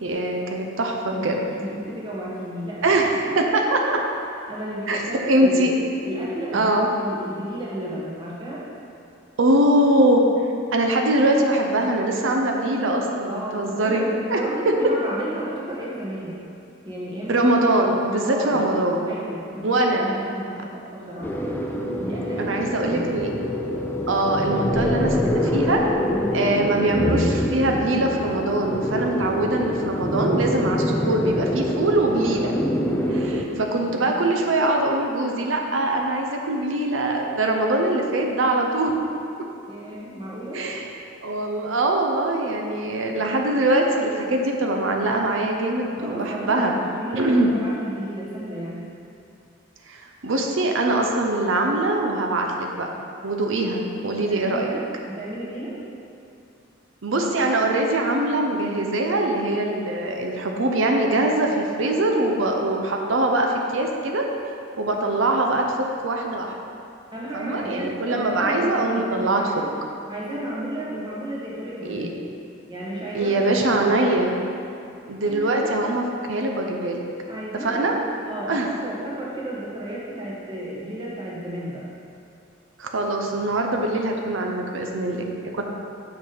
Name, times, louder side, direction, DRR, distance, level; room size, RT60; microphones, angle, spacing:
voice 1, 0.0-1.4 2.8-3.1 3.4-4.0 4.9-5.0 5.3-5.7 6.5-6.9 9.4-10.2 10.7-14.4 14.6-14.7 17.3-19.1 19.6-20.1 22.4-23.3 24.1-25.8 26.3-32.6 33.1-39.0 40.5-40.8 41.2-46.8 47.1-47.5 49.9-52.9 53.2-54.7 57.0-64.3 64.8-66.6 67.3-69.5 71.8-72.1 73.1-74.4 75.1-76.0 76.3-77.0 77.6-77.9 78.5-78.7 82.8-85.6, right 2 dB, 70° right, 1 dB, 0.7 m, -22 dB
voice 2, 1.1-3.3 4.5-6.7 7.0-8.7 13.3-16.4 16.8-17.5 18.2-18.6 19.1-21.3 22.0-23.1 33.8-34.1 39.6-40.7 45.8-48.8 54.2-55.8 67.1-69.7 70.1-72.2 72.7-73.9 75.2-75.8 77.3-78.0 78.3-81.9 85.6-85.7, right 1 dB, 25° right, -7 dB, 1.6 m, -33 dB
sound 1, 21.2-33.4, equal, 10° left, 0.4 m, -25 dB
6.7 x 6.0 x 4.3 m, 2.6 s
head